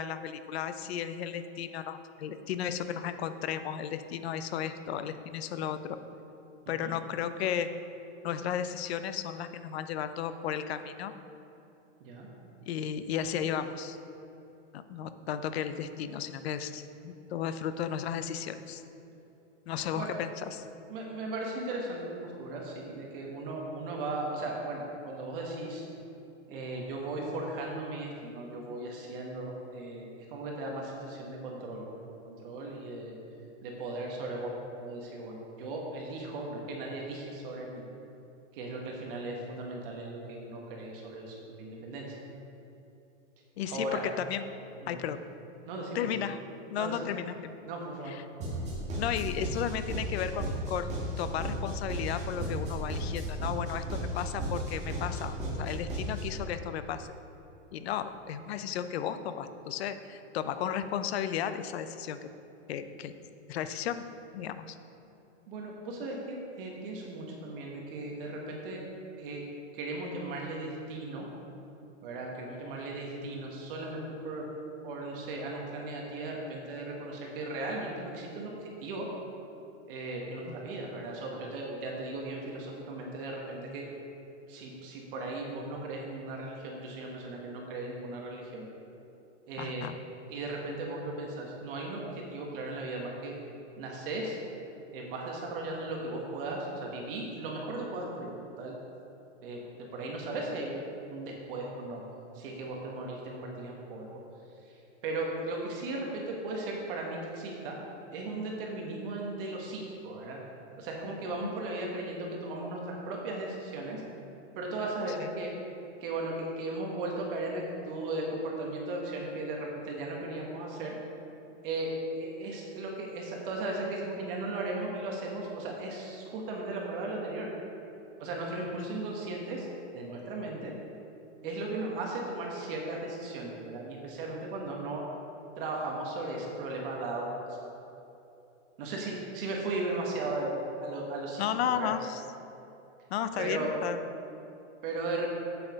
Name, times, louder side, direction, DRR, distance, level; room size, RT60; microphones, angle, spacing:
voice 1, 0.0-6.0 6.7-7.7 8.2-11.1 12.7-14.0 14.7-18.8 19.7-20.7 43.6-44.4 44.9-45.2 45.9-46.4 46.7-47.5 48.1-48.2 49.0-57.1 57.7-62.2 62.7-63.1 63.5-64.0 64.3-64.8 80.5-80.6 89.6-90.0 111.4-111.5 115.2-115.3 128.8-128.9 141.4-142.2 143.1-144.0, left 9 dB, 55° left, 11 dB, 0.7 m, -34 dB
voice 2, 20.9-25.8 26.5-31.9 32.2-33.2 33.6-34.5 34.8-37.8 38.5-42.1 43.7-44.0 44.8-45.0 45.7-46.1 46.7-47.0 47.6-48.1 65.5-68.8 69.2-69.4 69.7-71.3 72.0-74.5 74.8-79.1 79.9-83.8 84.5-88.7 89.5-89.8 90.3-93.3 93.8-94.4 94.9-98.8 99.4-100.8 101.1-102.0 102.3-104.2 104.6-107.8 108.1-110.4 110.8-114.0 114.5-115.5 116.0-120.9 121.6-127.5 128.2-129.7 129.9-130.7 131.4-135.0 135.6-137.7 138.8-141.9 143.4-143.7 144.8-145.3, right 2 dB, 45° right, -1 dB, 1.6 m, -37 dB
sound 1, 48.4-56.4, right 1 dB, 20° right, 2.2 m, -35 dB
8.5 x 7.8 x 5.2 m, 2.9 s
supercardioid pair, 155°, 37 cm